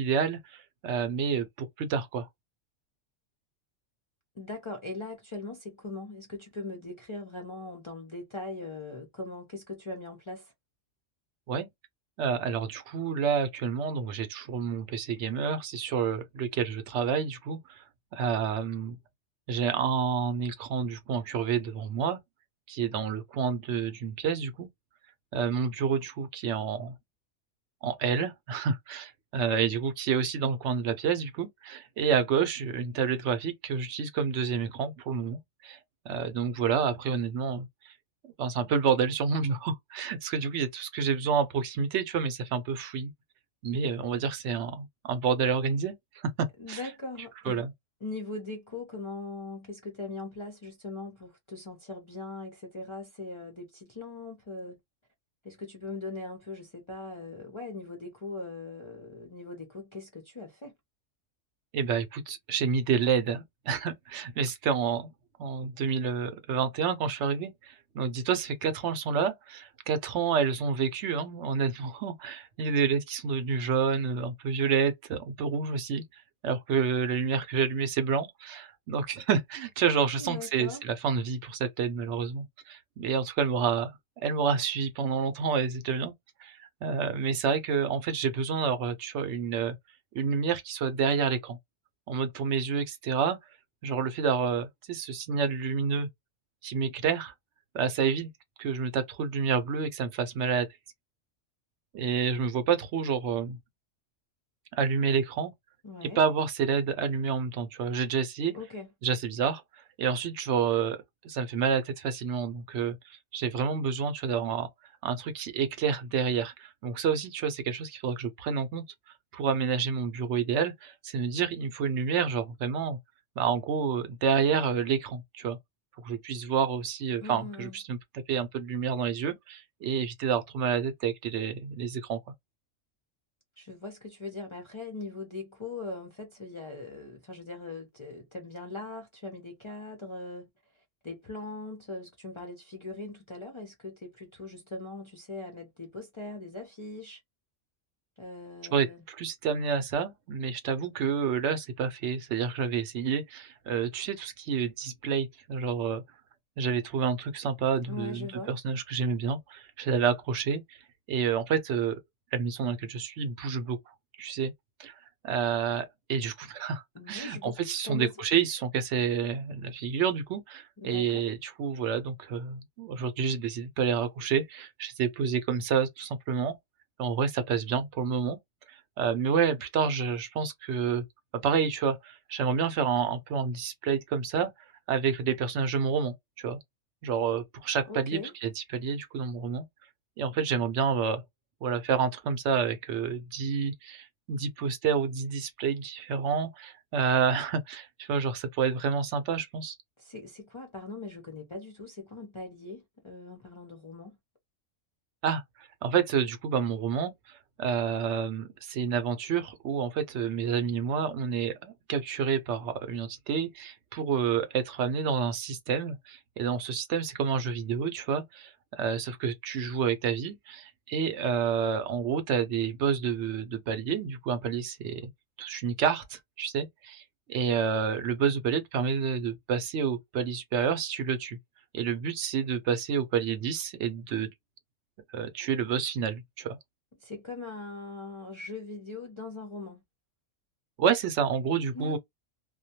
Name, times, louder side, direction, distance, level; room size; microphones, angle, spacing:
voice 1, 0.0-2.3 11.5-11.7 12.2-17.8 18.1-19.0 19.5-22.2 22.7-24.7 25.3-26.9 27.8-35.8 36.1-37.9 38.4-43.1 43.6-46.3 46.7-46.8 47.5-47.7 61.7-65.1 65.4-76.0 76.4-84.0 84.2-86.1 86.4-89.8 90.1-91.6 92.1-93.4 93.8-96.1 96.6-97.3 97.7-98.3 98.6-100.7 101.9-103.6 104.7-105.5 106.0-108.5 109.0-111.0 111.2-114.7 115.0-118.8 119.3-123.0 123.4-125.6 126.0-132.2 148.7-156.0 156.6-160.8 161.1-161.9 162.3-163.8 164.2-164.5 164.8-165.0 165.2-176.5 177.0-178.4 178.7-181.0 181.4-184.5 184.9-186.6 187.0-189.6 190.2-191.2 191.6-199.8 205.2-205.4 205.8-225.1 225.4-227.0 227.3-231.4 231.7-234.3 235.1-236.6 240.8-242.0, right 6 dB, 70° right, 0.8 m, -29 dB
voice 2, 4.4-10.5 46.6-47.6 48.0-54.8 55.4-60.7 80.2-80.8 105.8-106.2 108.5-108.9 127.2-127.8 133.6-140.5 140.7-147.2 148.2-149.0 157.9-158.5 166.9-168.1 170.8-171.2 187.9-188.3 200.0-204.2 237.0-239.8 241.7-242.0, left 3 dB, 40° left, 0.4 m, -40 dB
2.2 x 2.2 x 2.7 m
omnidirectional pair, 1.3 m